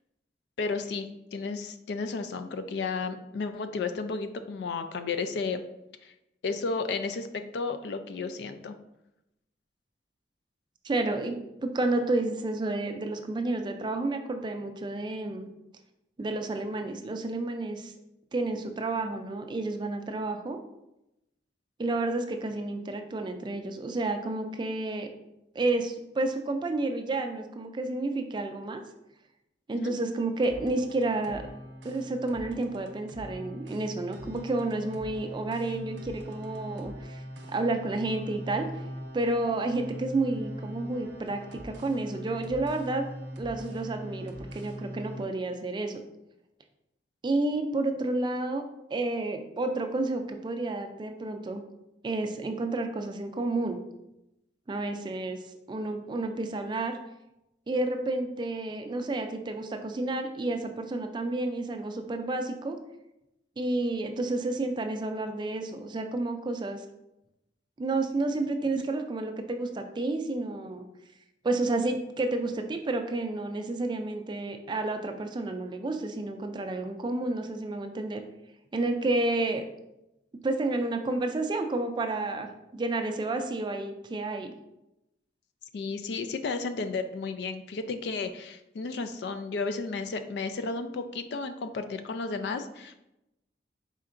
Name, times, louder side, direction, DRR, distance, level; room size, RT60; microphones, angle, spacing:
voice 1, 0.6-1.1 1.3-5.6 6.0-6.1 6.4-8.7 29.7-29.9 85.7-93.2, left 4 dB, 70° left, 9 dB, 0.3 m, -33 dB
voice 2, 10.8-15.5 16.2-17.9 18.3-20.6 21.8-25.1 25.6-28.8 29.7-31.4 31.8-37.2 37.5-38.7 39.1-43.1 43.4-46.0 47.2-48.6 48.9-51.6 52.0-53.8 54.7-55.4 55.7-57.0 57.7-62.8 63.6-66.8 67.8-70.9 71.4-78.2 78.7-79.6 80.4-84.5, right 2 dB, 25° right, 6 dB, 0.3 m, -30 dB
sound 1, 30.4-45.2, equal, 85° right, 0.6 m, -42 dB
4.3 x 3.7 x 2.5 m, 0.88 s
head